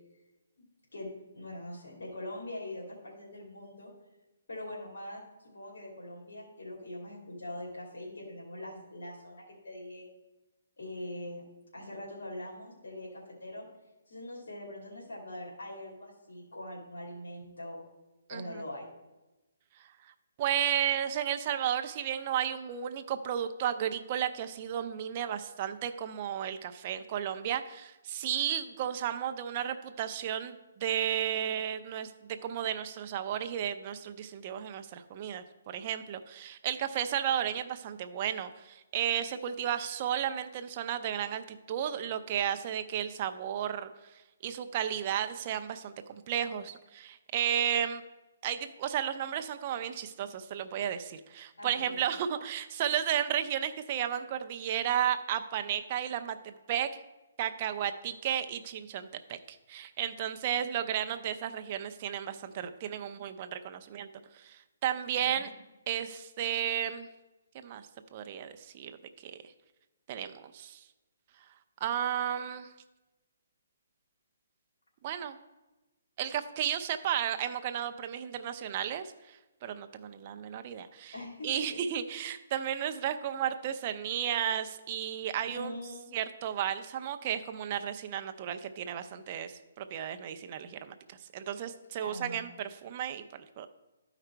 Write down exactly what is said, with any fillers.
que, bueno, no sé, de Colombia y de otras partes del mundo, pero bueno, más supongo que de Colombia, que es lo que yo más he escuchado del café y que tenemos las, la zona que te dije eh, hace rato que hablamos del eje cafetero. Entonces, no sé, de pronto en El Salvador hay algo así con algún alimento o no Ujú. lo hay. Pues en El Salvador, si bien no hay un único producto agrícola que así domine bastante como el café en Colombia, sí gozamos de una reputación de, nues- de como de nuestros sabores y de nuestros distintivos en nuestras comidas. Por ejemplo, el café salvadoreño es bastante bueno. Eh, se cultiva solamente en zonas de gran altitud, lo que hace de que el sabor y su calidad sean bastante complejos. Em, hay, dif- o sea, los nombres son como bien chistosos, te lo voy a decir. Por Ay, ejemplo, dime. solo se ven regiones que se llaman Cordillera Apaneca y Lamatepec, Cacahuatique y Chinchontepec. Entonces, los granos de esas regiones tienen bastante, tienen un muy buen reconocimiento. También, Ajá. este, ¿qué más te podría decir de que tenemos? Am, bueno, el caf- que yo sepa, hemos ganado premios internacionales, pero no tengo ni la menor idea. Y también nuestras como artesanías y hay un Mm, cierto bálsamo que es como una resina natural que tiene bastantes propiedades medicinales y aromáticas. Entonces se usan en ah. perfume y para el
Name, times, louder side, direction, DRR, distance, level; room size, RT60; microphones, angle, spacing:
voice 1, 0.9-3.9 4.5-10.0 10.8-11.5 11.7-13.7 14.1-17.8 18.3-18.9 51.6-52.0 65.1-65.5 81.1-81.8 85.4-86.1 92.0-92.4, left 1 dB, 80° left, -4 dB, 2.7 m, -42 dB
voice 2, 18.3-18.6 20.4-43.9 44.4-48.0 48.4-57.0 57.4-64.1 64.3-65.5 65.9-67.1 67.5-67.8 68.1-69.0 69.2-69.4 70.1-70.8 71.8-72.7 75.0-75.4 76.2-81.1 81.4-85.7 86.1-90.9 91.2-93.7, right 10 dB, 30° right, 8 dB, 0.5 m, -33 dB
12.0 x 4.9 x 4.5 m, 1.1 s
hypercardioid pair, 165°, 0 cm